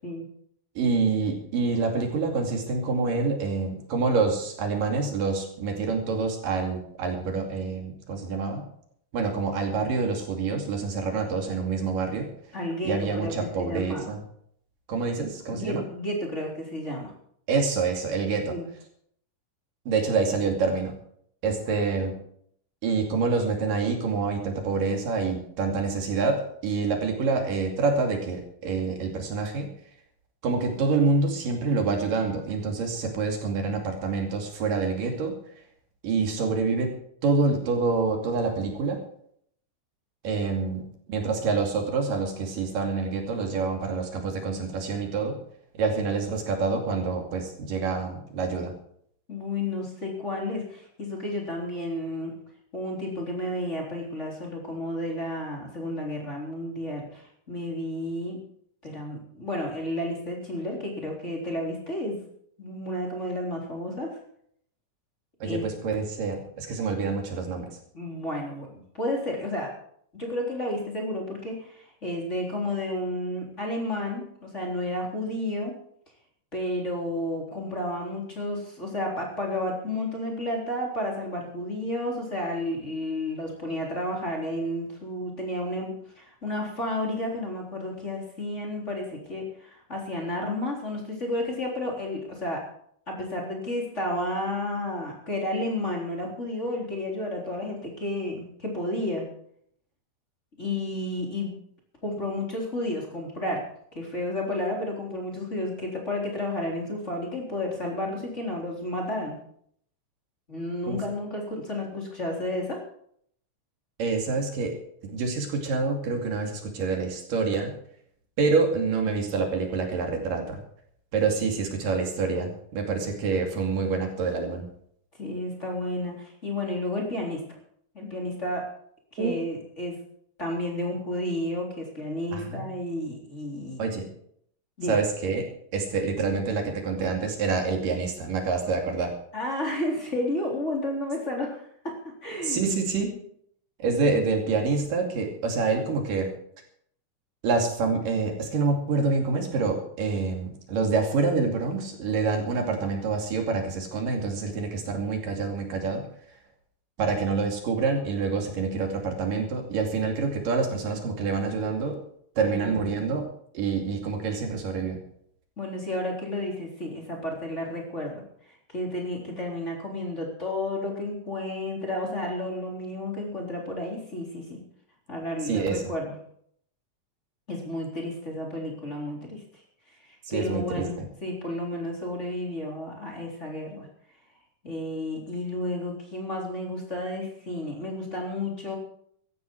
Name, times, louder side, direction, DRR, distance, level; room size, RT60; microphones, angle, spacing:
voice 1, 0.8-8.7 9.1-12.3 12.8-14.2 14.9-15.8 17.5-18.6 19.9-20.9 21.4-22.1 22.8-29.7 30.4-35.4 36.0-36.9 37.2-39.0 40.2-45.4 45.7-48.7 65.4-67.7 110.9-111.0 114.0-114.8 115.0-117.7 118.4-120.6 121.1-124.7 129.2-129.4 132.3-132.7 133.8-134.1 134.9-135.5 135.7-139.1 142.4-143.1 143.8-146.3 147.4-156.1 157.0-162.0 162.4-163.3 163.5-165.0 175.5-175.8 180.3-181.1, right 4 dB, 80° right, 3 dB, 4.2 m, -27 dB
voice 2, 12.5-14.1 15.5-17.1 18.5-18.7 49.3-52.3 52.7-58.4 58.8-62.2 62.6-64.1 65.4-65.7 67.9-69.7 70.1-75.7 76.5-92.6 93.1-99.2 100.6-101.5 102.0-103.6 103.9-109.4 110.5-112.8 125.2-127.4 127.9-128.7 129.1-130.0 130.4-133.9 134.8-135.0 139.3-142.0 142.2-142.7 143.0-143.2 144.1-144.2 162.5-163.1 165.6-168.2 168.7-174.6 175.1-176.1 177.5-179.6 180.0-183.9 184.6-188.8, left 1 dB, 20° left, -1 dB, 3.9 m, -31 dB
16.0 x 13.5 x 4.7 m, 0.66 s
omnidirectional pair, 3.8 m